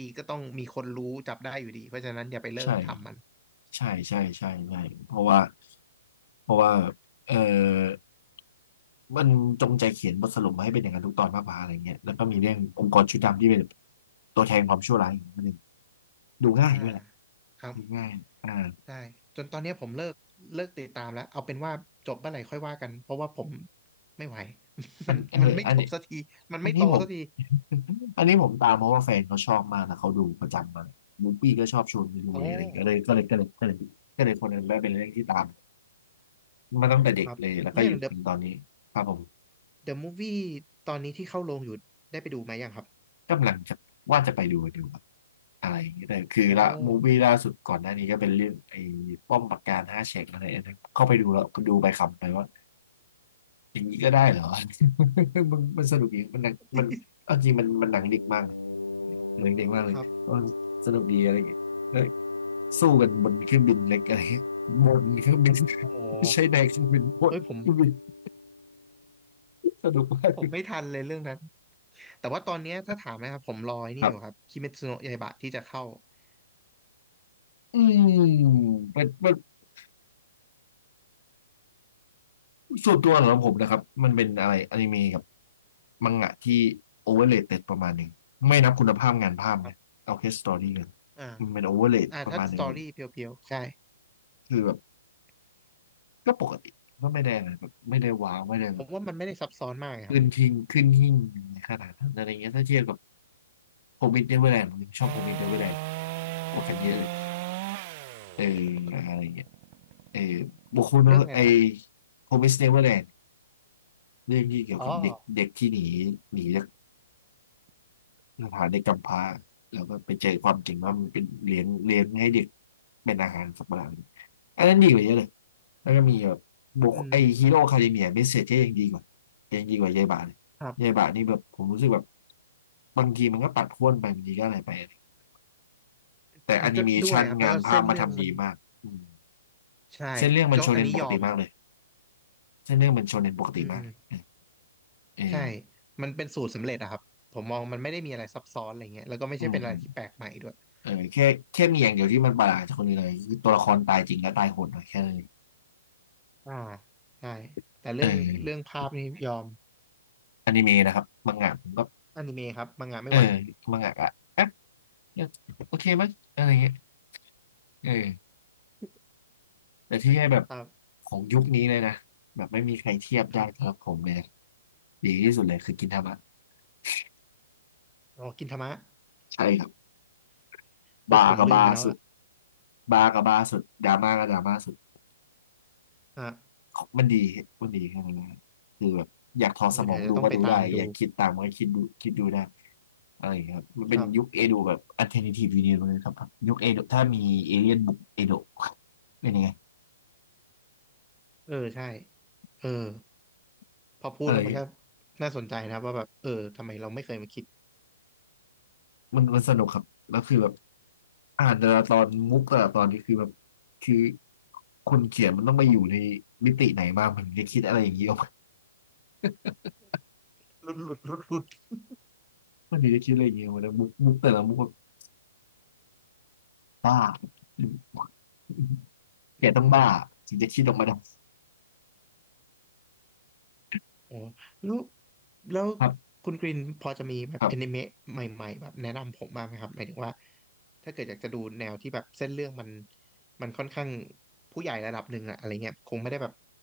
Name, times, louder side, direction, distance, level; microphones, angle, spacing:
voice 1, 0.0-3.1 16.6-16.9 17.6-17.8 18.9-23.7 24.2-27.3 32.3-32.9 37.2-37.4 37.7-38.1 39.8-41.8 42.1-42.9 46.5-47.0 56.7-57.0 59.9-60.1 65.9-66.3 67.3-67.7 70.4-71.5 71.9-76.0 91.2-91.4 92.1-93.7 98.8-100.1 110.8-111.5 114.8-115.2 120.8-120.9 126.9-127.2 130.6-130.8 136.5-138.4 139.9-141.4 143.6-143.9 145.3-145.7 146.0-147.0 147.3-150.5 156.5-156.8 157.2-157.6 157.8-159.6 162.2-163.3 168.8-168.9 170.5-170.7 173.4-173.5 178.2-178.8 181.1-181.9 186.2-186.4 189.7-190.9 193.9-194.1 201.5-202.1 202.6-203.0 204.0-204.7 205.2-207.5 220.6-221.9 229.7-229.8 234.1-234.9 235.4-235.8 236.2-240.2 240.8-242.9 243.4-244.2 244.5-246.3, right 1 dB, 5° right, 5.0 m, -36 dB
voice 2, 3.7-5.5 6.5-6.9 7.3-8.0 9.1-13.7 14.4-15.6 16.4-17.0 17.7-18.7 25.1-25.9 26.6-27.1 27.5-30.9 31.2-33.9 34.2-35.5 36.7-38.6 38.9-39.2 43.3-43.8 44.1-45.0 45.6-52.5 53.7-56.9 57.3-58.5 59.1-60.0 60.3-60.5 60.8-61.5 61.9-62.1 62.7-65.9 66.2-67.4 67.7-68.0 69.6-70.5 74.0-74.1 77.7-79.4 82.7-85.2 86.0-86.8 87.1-88.1 88.4-89.7 90.1-90.9 91.4-92.8 94.5-94.8 96.3-96.6 97.0-98.8 100.1-103.0 104.0-105.8 106.5-107.3 108.4-109.4 110.1-111.8 112.3-113.1 114.3-116.7 118.4-119.4 119.7-122.5 123.0-124.0 124.6-125.3 125.8-126.4 126.7-129.0 129.5-130.3 130.8-132.0 133.0-134.9 136.5-138.6 138.8-139.1 140.2-141.5 142.7-144.2 145.2-145.5 149.4-149.8 150.8-155.3 158.0-158.4 160.5-161.9 163.1-164.1 164.4-164.5 165.2-165.3 165.7-166.8 167.8-168.2 169.9-170.5 171.1-172.0 172.4-174.3 175.0-176.2 176.8-177.0 179.4-179.7 181.1-181.9 182.9-184.8 186.7-188.3 188.8-189.1 189.3-192.5 193.2-198.7 199.2-199.5 204.3-204.6 209.1-210.6 211.4-213.3 213.8-214.2 214.9-218.3 219.2-219.5 222.7-224.7 226.8-227.2 227.6-228.1 228.5-228.8 229.4-231.0 233.7-233.8 235.8-235.9 237.4-237.5, left 11 dB, 50° left, 1.3 m, -24 dB
sound 1, 57.5-68.9, left 2 dB, 85° left, 1.9 m, -33 dB
sound 2, 105.0-111.1 117.7-117.8, right 23 dB, 35° right, 1.7 m, -35 dB
figure-of-eight pair, 120°, 0 cm